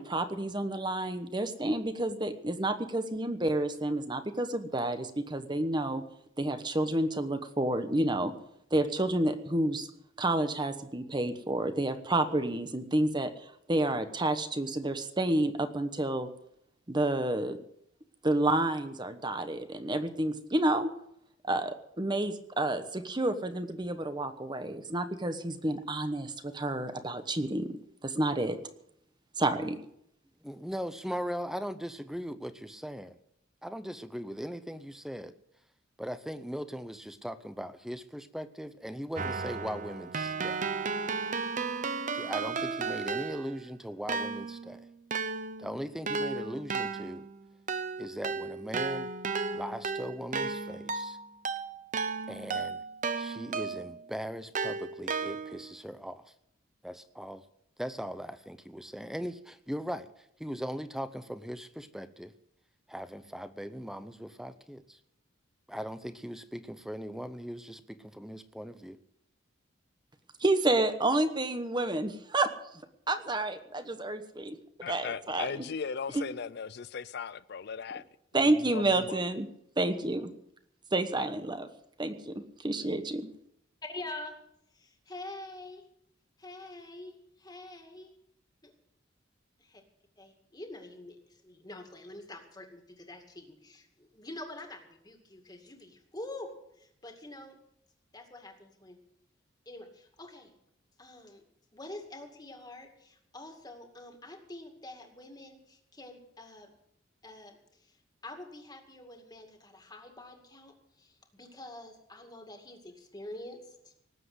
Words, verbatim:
properties on the line, they're staying because they, it's not because he embarrassed them. It's not because of that. It's because they know they have children to look for. You know, they have children that whose college has to be paid for. They have properties and things that they are attached to. So they're staying up until the the lines are dotted and everything's, you know, uh, made uh, secure for them to be able to walk away. It's not because he's being honest with her about cheating. That's not it. Sorry. No, Shmarel, I don't disagree with what you're saying. I don't disagree with anything you said. But I think Milton was just talking about his perspective, and he wasn't saying why women stay. I don't think he made any allusion to why women stay. The only thing he made allusion to is that when a man lies to a woman's face and she is embarrassed publicly, it pisses her off. That's all. That's all I think he was saying. And he, you're right. He was only talking from his perspective, having five baby mamas with five kids. I don't think he was speaking for any woman. He was just speaking from his point of view. He said, only thing women. I'm sorry. That just irks me. Okay, it's fine. Hey, G A, don't say nothing else. Just stay silent, bro. Let it happen. Thank you, Milton. Thank you. Stay silent, love. Thank you. Appreciate you. Hey, y'all. Hey. Hey. Hey. Hey. Hey. You know you miss me. No, I'm playing. Let me stop flirting with you because that's cheating. You know what? I got to rebuke you because you be, whoo. But, you know, that's what happens when, anyway. Okay. Um, what is L T R? Also, um, I think that women can, uh, uh, I would be happier with a man that got a high body count because I know that he's experienced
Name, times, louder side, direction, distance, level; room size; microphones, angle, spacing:
voice 1, 0.0-6.0 6.4-8.3 8.7-9.9 10.2-13.3 13.7-16.3 16.9-17.6 18.2-20.9 21.4-27.7 28.0-28.6 29.4-29.8 70.4-72.5 73.1-74.6 74.9-75.5 76.1-76.2 78.3-79.5 79.8-80.3 80.9-81.7 82.0-83.3, right 2 dB, 20° right, 1.1 m, -29 dB
voice 2, 30.4-33.2 33.6-35.3 36.0-40.7 42.1-44.9 45.6-47.3 48.0-49.1 49.5-51.2 52.3-52.8 53.2-56.3 56.8-57.4 57.8-62.3 62.9-65.0 65.7-69.0, equal, ahead, 0.7 m, -39 dB
Keyboard (musical), 39.2-43.7 44.1-54.0 54.5-55.7, right 4 dB, 40° right, 0.8 m, -34 dB
voice 3, 74.8-78.0 78.5-79.2, left 5 dB, 55° left, 0.5 m, -38 dB
voice 4, 83.8-84.4 84.7-85.8 86.4-88.1 89.6-89.8 90.2-97.6 98.1-99.0 99.7-100.5 101.0-101.4 101.7-106.7 107.2-108.0 108.2-113.9, left 2 dB, 20° left, 2.2 m, -46 dB
19.0 x 7.8 x 7.9 m
head